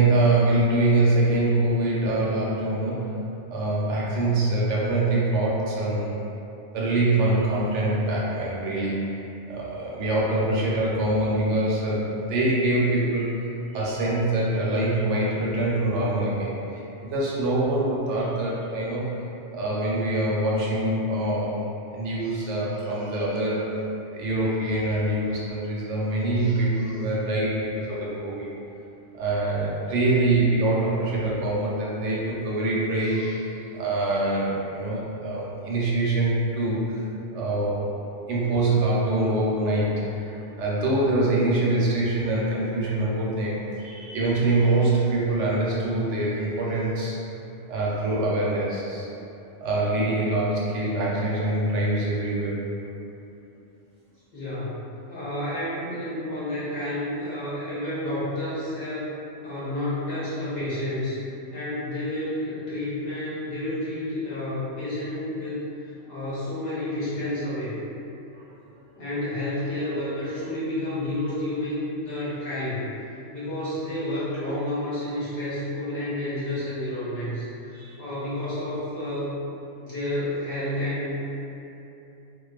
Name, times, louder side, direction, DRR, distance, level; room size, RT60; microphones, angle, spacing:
voice 1, 0.0-3.2 3.5-6.2 6.7-13.3 13.7-21.6 21.9-23.7 24.1-28.5 29.1-37.1 37.3-37.8 38.3-47.2 47.7-49.1 49.6-52.7 68.4-68.5 68.7-68.8 77.7-78.0, right 2 dB, 75° right, -6 dB, 0.9 m, -24 dB
voice 2, 54.3-54.8 55.1-59.1 59.4-61.2 61.5-65.6 66.1-67.8 68.9-72.8 73.3-79.4 79.8-81.2, left 1 dB, 60° left, -12 dB, 0.9 m, -30 dB
2.4 x 2.3 x 2.3 m, 2.8 s
omnidirectional pair, 1.2 m